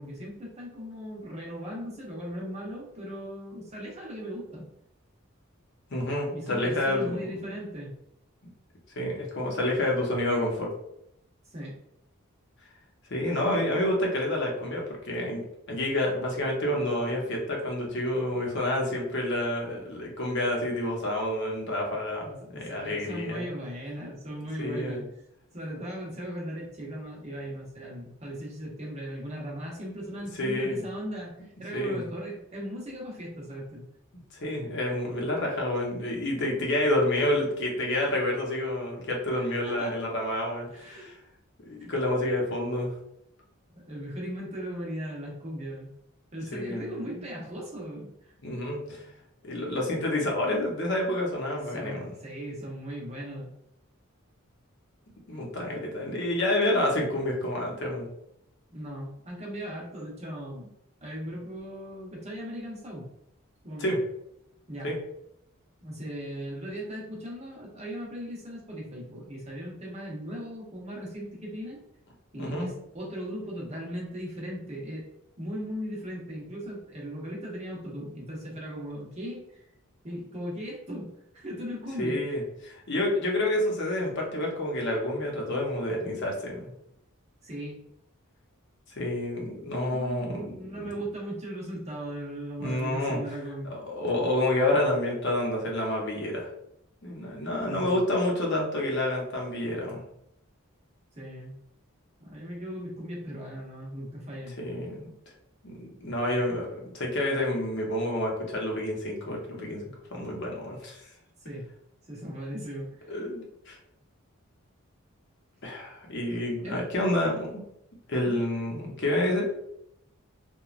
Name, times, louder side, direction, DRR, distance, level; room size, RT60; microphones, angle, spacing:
voice 1, 0.0-4.7 6.3-7.9 11.4-11.8 22.4-25.0 25.5-33.9 39.3-40.0 40.7-41.1 43.7-45.9 46.3-48.3 51.5-53.5 58.7-60.7 61.0-63.1 63.6-63.9 64.7-64.9 65.8-71.8 72.3-75.0 75.4-79.7 80.0-82.4 87.4-87.8 89.3-89.5 89.9-93.7 97.7-98.0 101.1-101.6 102.2-104.6 111.4-111.7 112.1-113.1 116.6-116.8 118.2-118.4, equal, 30° right, -3 dB, 0.8 m, -38 dB
voice 2, 5.9-7.3 9.0-10.7 13.1-15.4 15.7-23.4 24.6-25.0 30.4-30.8 31.7-32.0 34.4-41.2 41.6-42.9 46.5-47.0 48.4-49.1 49.4-52.1 55.3-58.1 63.8-64.0 64.8-65.0 72.4-72.7 82.0-86.7 88.9-90.9 92.6-93.2 93.7-96.5 97.0-100.0 104.6-105.1 105.6-111.1 113.1-113.8 115.6-117.6 118.1-119.5, left 1 dB, 50° left, -1 dB, 0.7 m, -29 dB
3.0 x 2.2 x 2.4 m, 0.78 s
head